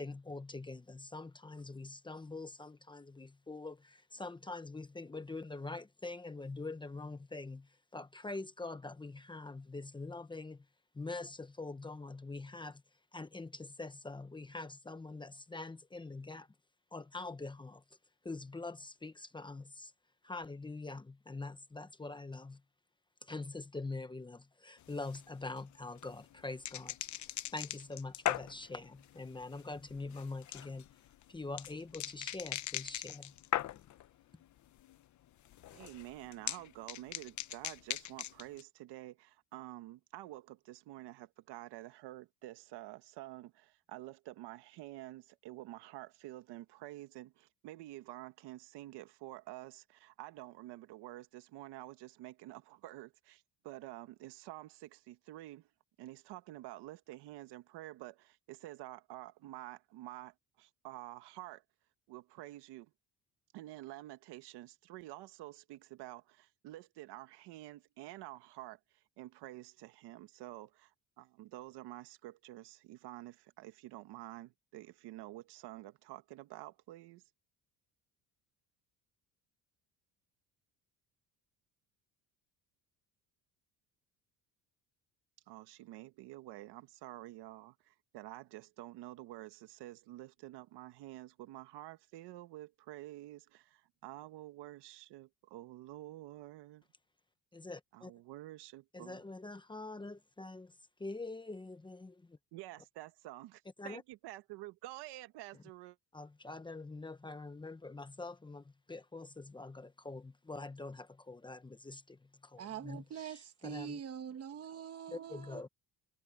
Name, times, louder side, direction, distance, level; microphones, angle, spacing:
voice 1, 0.0-10.7 10.9-12.8 13.1-16.5 16.9-18.0 18.2-19.9 20.2-22.6 23.2-30.9 31.3-33.4 34.3-34.4 97.5-98.1 98.9-102.4 103.8-104.0 105.5-105.6 106.1-114.0 115.1-115.7, left 3 dB, 10° left, 1.0 m, -44 dB
sound 1, 24.8-34.1 34.4-35.0 35.2-38.6, left 12 dB, 45° left, 0.8 m, -41 dB
voice 2, 35.7-55.7 56.0-61.6 62.1-62.9 63.5-77.2 85.5-96.8 97.9-99.2 102.5-103.6 103.8-106.0, right 16 dB, 85° right, 1.6 m, -49 dB
voice 3, 112.6-115.6, right 8 dB, 35° right, 1.2 m, -44 dB
cardioid pair, 145°, 40 cm